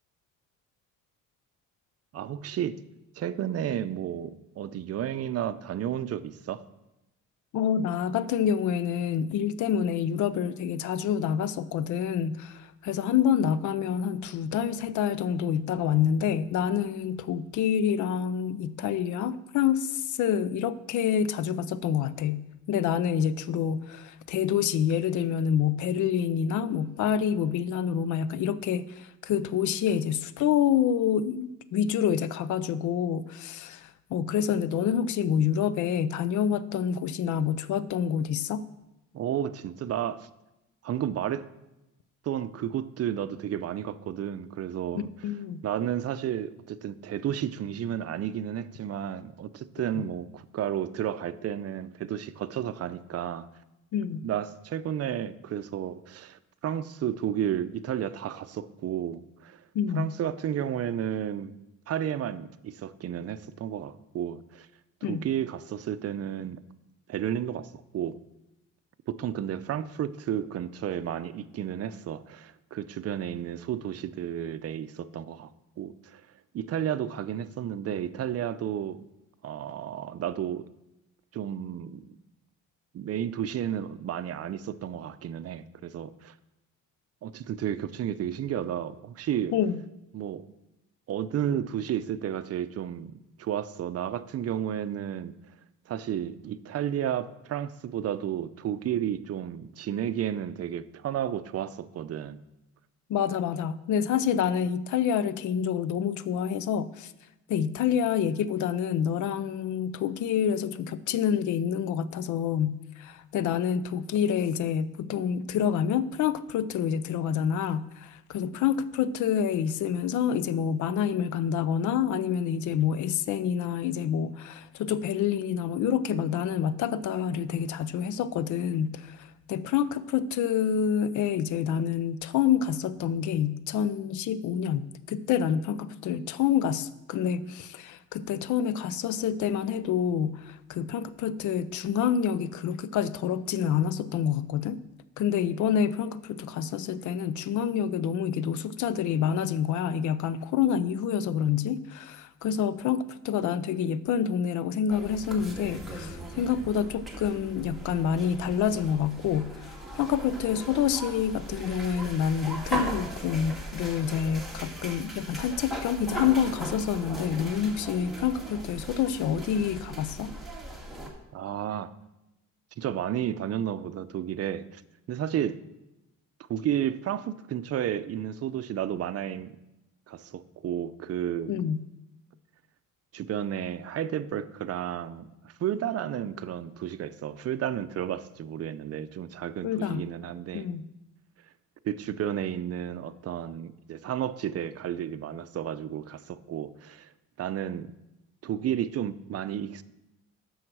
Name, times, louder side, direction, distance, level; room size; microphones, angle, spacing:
voice 1, 2.1-2.8 3.2-6.6 39.1-40.3 40.8-41.5 42.2-45.1 45.6-53.5 54.2-59.6 59.9-61.6 61.9-64.7 65.1-66.6 67.1-68.2 69.1-75.5 75.8-76.2 76.5-79.0 79.4-80.7 81.3-82.2 82.9-86.3 87.2-89.5 90.1-90.5 91.1-95.3 95.9-102.4 171.3-171.9 172.8-174.8 175.1-175.6 176.5-179.5 180.1-181.5 183.1-190.7 191.8-197.1 197.4-197.9 198.4-199.8, right 10 dB, 55° right, 0.6 m, -32 dB
voice 2, 7.5-22.4 22.7-38.6 45.2-45.6 49.9-50.1 53.9-54.3 59.7-60.1 65.0-65.2 89.5-89.8 103.1-107.1 107.5-144.8 145.2-159.7 159.9-170.3 181.5-181.8 189.6-190.0 190.5-190.8, left 8 dB, 75° left, 0.6 m, -27 dB
sound 1, 154.9-171.1, right 1 dB, ahead, 2.0 m, -38 dB
7.8 x 6.4 x 6.1 m
cardioid pair, 90°, 30 cm